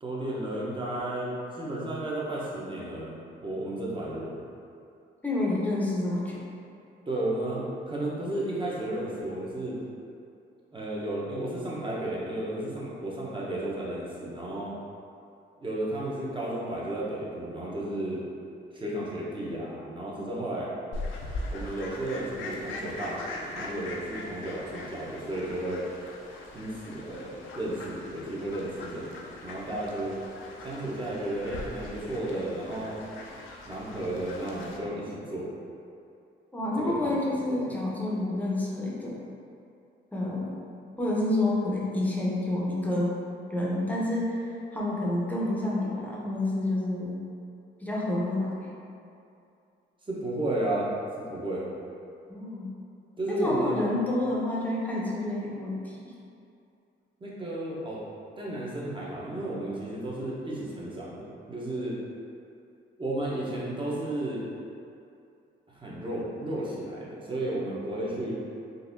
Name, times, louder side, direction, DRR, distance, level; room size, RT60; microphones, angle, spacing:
voice 1, 0.0-4.4 7.1-9.8 10.7-14.7 15.6-18.2 18.7-20.7 21.5-25.8 26.5-29.1 29.4-30.2 30.6-33.0 33.7-35.5 36.8-37.2 37.6-37.8 50.1-50.9 51.2-51.6 53.2-53.9 57.2-58.0 58.4-62.0 63.0-64.4 65.8-68.4, right 1 dB, 25° right, -6 dB, 0.9 m, -33 dB
voice 2, 5.2-6.4 36.5-39.2 40.1-40.5 41.0-43.1 43.5-44.4 44.7-47.2 47.8-48.5 52.3-52.7 53.4-56.0, left 1 dB, 10° left, -5 dB, 0.7 m, -28 dB
Fowl, 20.9-34.8, left 2 dB, 75° left, 0.5 m, -41 dB
3.9 x 2.6 x 2.6 m, 2.6 s
cardioid pair, 90°, 20 cm